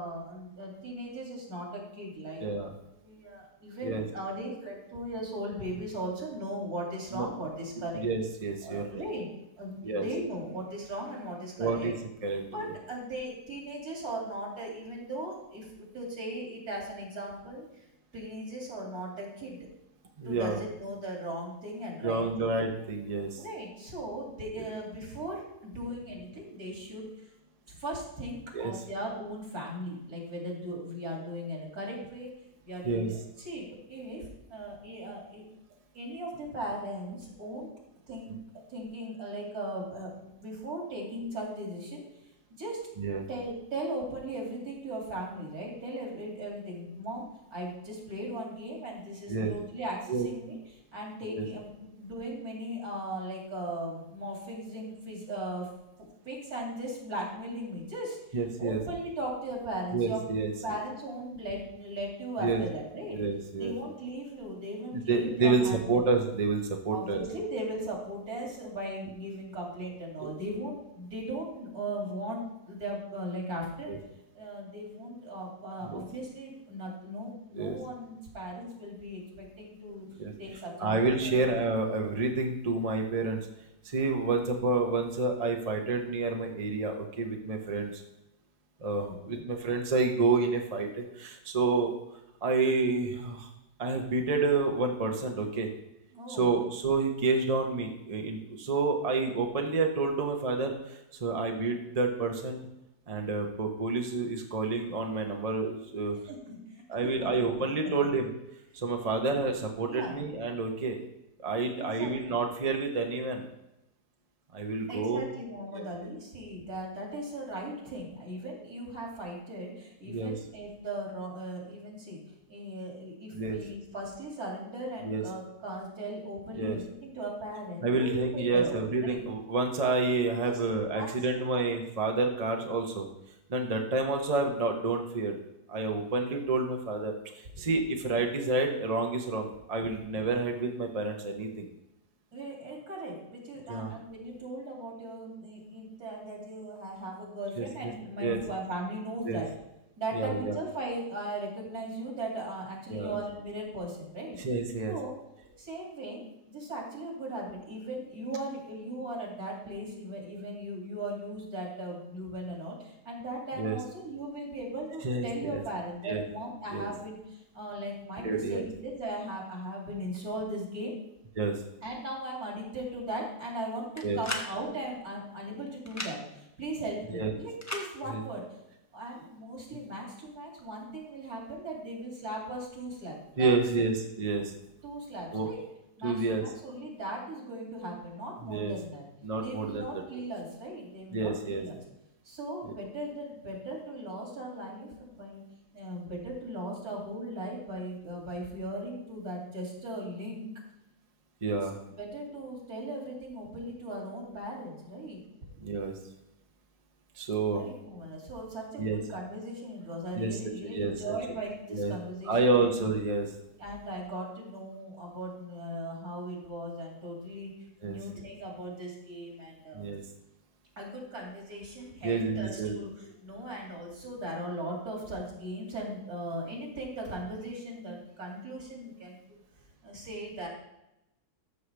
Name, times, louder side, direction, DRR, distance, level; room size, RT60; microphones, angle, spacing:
voice 1, 0.0-2.4 3.0-8.0 8.6-9.3 9.6-11.9 12.4-17.8 18.1-19.6 20.2-22.5 23.4-27.2 27.7-32.3 32.6-35.4 35.9-37.7 38.1-38.3 38.7-40.1 40.4-42.0 42.6-50.6 50.9-55.7 56.0-60.2 60.6-63.2 63.6-66.0 66.9-73.9 74.3-80.1 80.4-81.5 89.0-89.4 96.1-96.6 106.3-106.8 107.2-107.3 109.0-109.4 109.8-110.3 111.8-112.4 114.9-122.2 122.5-128.7 129.0-129.2 130.4-130.6 130.9-131.2 131.5-131.6 137.6-137.7 142.3-149.5 150.0-154.4 154.9-155.2 155.4-171.0 171.8-178.4 178.9-183.5 184.8-185.6 186.0-189.0 189.4-191.8 192.2-195.4 195.7-200.5 202.0-205.2 207.5-212.8 213.6-217.5 217.8-219.8 220.8-229.4 229.8-230.5, right 1 dB, 75° right, -2 dB, 3.1 m, -38 dB
voice 2, 2.4-2.7 3.8-4.0 7.1-7.3 7.9-9.0 9.8-10.1 11.6-11.9 12.2-12.7 20.2-20.6 22.0-23.4 28.5-28.7 32.8-33.1 43.0-43.3 49.3-49.5 50.1-50.3 51.3-51.5 58.3-58.8 59.9-60.5 62.4-62.6 63.1-63.7 65.1-67.2 70.2-70.3 73.9-74.0 75.8-76.0 77.5-77.8 80.2-80.3 80.8-83.5 83.8-88.0 88.8-91.9 92.4-93.5 93.8-95.7 96.3-102.6 103.1-106.2 106.9-108.3 108.7-111.0 111.4-113.4 114.5-115.3 115.7-116.1 120.1-120.3 123.3-123.6 125.0-125.2 126.6-126.8 127.8-133.1 133.5-135.4 135.7-141.7 143.7-143.9 147.6-147.9 148.2-148.4 149.2-149.4 150.1-150.6 152.9-153.2 154.4-155.0 163.5-163.8 165.0-165.6 166.0-166.2 166.7-166.9 168.2-168.7 171.4-171.6 174.0-174.2 177.1-177.3 178.1-178.2 183.4-184.5 185.3-185.5 186.0-186.4 188.4-188.7 189.2-189.8 191.1-191.6 201.4-201.8 205.6-205.9 207.2-207.6 208.8-209.0 210.1-210.3 210.6-210.9 211.7-211.9 212.3-213.3 217.8-218.0 219.7-220.0 222.0-222.8, right 3 dB, 30° right, 3 dB, 0.9 m, -29 dB
sound 1, 174.0-174.5 175.9-176.1 177.6-177.9, left 1 dB, 15° left, 0.9 m, -35 dB
13.5 x 6.7 x 3.4 m, 0.88 s
omnidirectional pair, 1.6 m